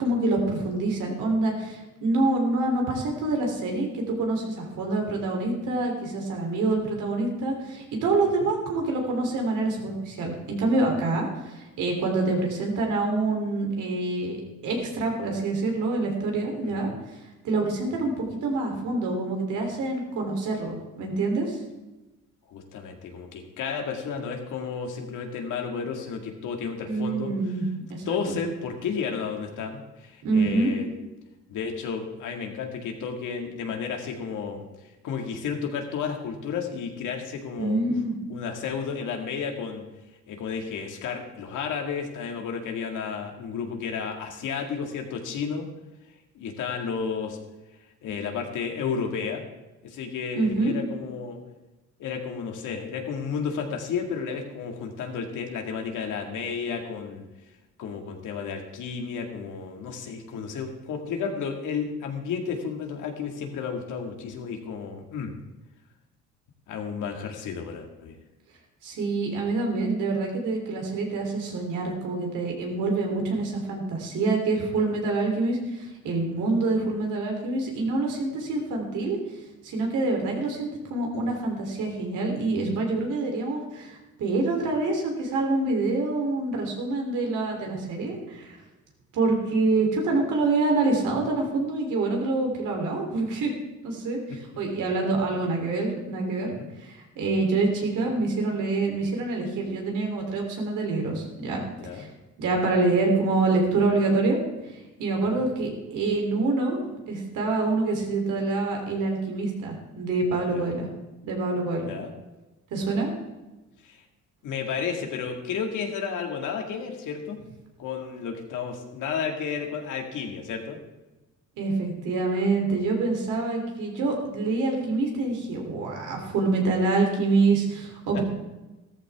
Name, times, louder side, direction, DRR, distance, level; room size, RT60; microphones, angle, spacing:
voice 1, 0.0-14.4 14.6-16.9 17.4-21.6 26.8-28.4 30.2-30.7 37.6-38.1 50.3-50.8 68.8-79.2 79.6-88.6 89.1-93.5 93.8-96.5 96.8-101.6 101.9-102.1 102.4-104.4 105.0-106.8 107.1-110.9 111.2-111.9 112.7-113.1 121.6-128.2, right 3 dB, 85° right, 1 dB, 3.5 m, -26 dB
voice 2, 16.6-17.0 22.5-27.3 28.1-30.9 31.5-34.7 35.0-37.8 38.3-39.8 40.3-45.7 46.4-47.4 48.0-49.4 49.8-51.4 52.0-57.3 57.8-65.3 66.7-68.2 96.5-96.7 101.8-102.1 105.2-105.5 110.5-110.7 111.8-112.1 113.8-114.0 114.4-117.4 117.8-120.8, left 6 dB, 80° left, 3 dB, 2.2 m, -32 dB
14.5 x 13.5 x 3.6 m, 1.1 s
cardioid pair, 90°, 30 cm